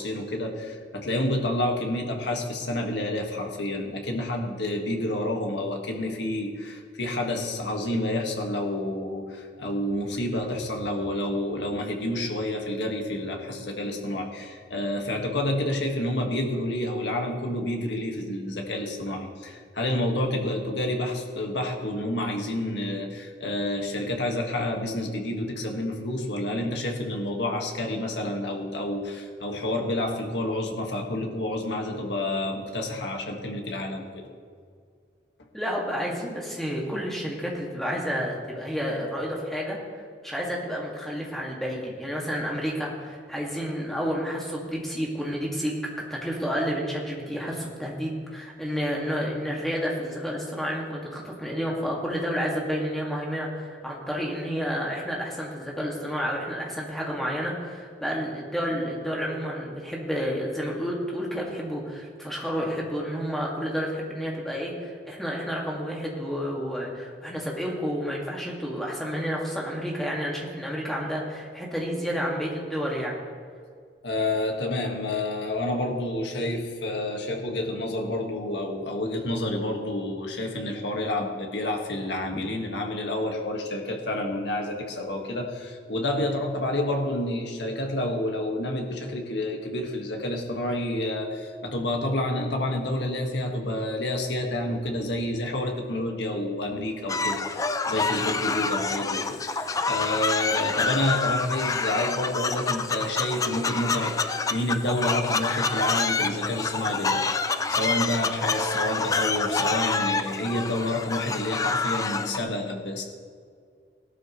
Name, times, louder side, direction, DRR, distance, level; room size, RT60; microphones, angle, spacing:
voice 1, 0.0-34.3 74.0-107.3 107.7-113.0, left 1 dB, 80° left, 2 dB, 1.7 m, -29 dB
voice 2, 35.5-39.8 40.2-45.8 46.1-73.2, equal, ahead, -3 dB, 2.1 m, -30 dB
sound 1, 97.1-112.4, left 4 dB, 20° left, 0.4 m, -27 dB
17.5 x 12.5 x 3.2 m, 2.1 s
head